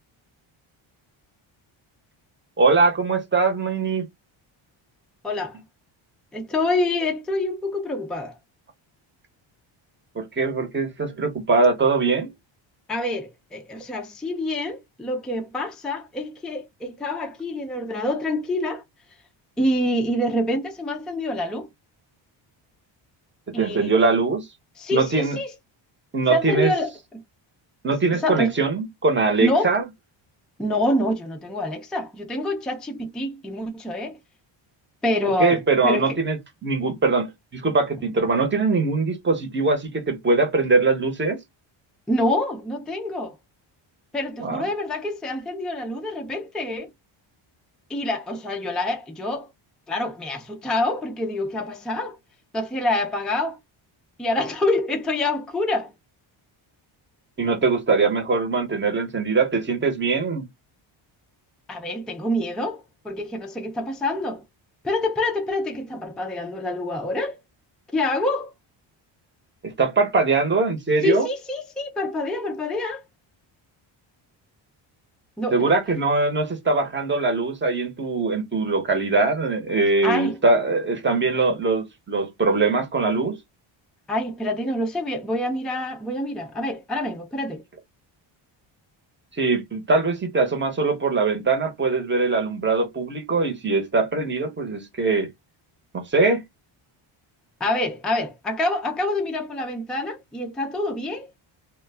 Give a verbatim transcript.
Hola, ¿cómo estás, Maini? Hola, estoy, estoy un poco preocupada. ¿Por qué? ¿Por qué estás preocupada? ¿Todo bien? A ver, eh, o sea, si bien lo que pasa es que estaba aquí en el ordenador tranquila y, y de repente se me ha encendido la luz. ¿Se te encendió la Y luz? sí, ¿No sí, sí, tien- se ha no encendido. tienes, no tienes conexión con No, Alexa? no, no, yo no tengo Alexa, yo tengo ChatGPT y mucho, ¿eh? Ok, Pero, pero pero es no que tienes ningún, perdón, disculpa que te interrumpa, ¿no tienes ningún dispositivo así que te pueda prender las luces? no, no tengo. Pero te juro de Wow. verdad que se ha encendido la luz de repente, ¿eh? Y la, o sea, yo la he, yo, claro, me he asustado porque digo, ¿qué ha pasado? Entonces la he apagado y ahora estoy, estoy a oscuras. ¿Y no te gustaría mejor mantenerla encendida? ¿Te sientes bien? A ver, tengo miedo porque es que no sé qué está pasando. Espérate, espérate, espérate, que está parpadeando la luz ahora. ¿Qué hago? ¿Está parpadeando? ¿En Sí, sí, serio? sí, sí, parpadea, parpadea. No, ¿Segura que no, no se está bajando la luz ahí en tu, en tu localidad? Eh, ay, ¿está- ¿están bien lo- los, los problemas con la luz? ay, espérate, no lo sé, voy a, voy a mirar, voy a mirar. A ver, ahora vengo, espérate. Sí, tal vez si te asomas solo por la ventana puedes ver el alumbrado público y si está prendido, pues es que, no sé, A ver, a ver, acabo, acabo de mirar por la ventana y está todo bien.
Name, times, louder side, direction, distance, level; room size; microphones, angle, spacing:
voice 1, 2.6-4.1 10.1-12.3 23.5-24.5 24.9-25.4 26.1-26.7 27.8-29.8 35.4-41.4 44.4-44.6 57.4-60.5 69.6-71.3 75.5-83.4 89.3-95.3 95.9-96.4, right 3 dB, 25° right, 0.8 m, -22 dB
voice 2, 5.2-5.6 6.3-8.4 12.9-18.8 19.6-21.7 23.5-24.2 24.8-25.5 26.3-27.2 28.2-28.5 29.4-29.8 30.6-34.2 35.0-36.2 42.1-43.3 44.1-46.9 47.9-49.5 49.9-52.2 52.5-53.6 54.2-55.9 61.7-64.4 64.8-67.4 67.9-68.5 71.0-73.0 75.4-75.7 80.0-80.4 84.1-87.6 97.6-101.3, left 1 dB, ahead, 0.4 m, -26 dB
2.2 x 2.1 x 3.3 m
cardioid pair, 125°, 50 cm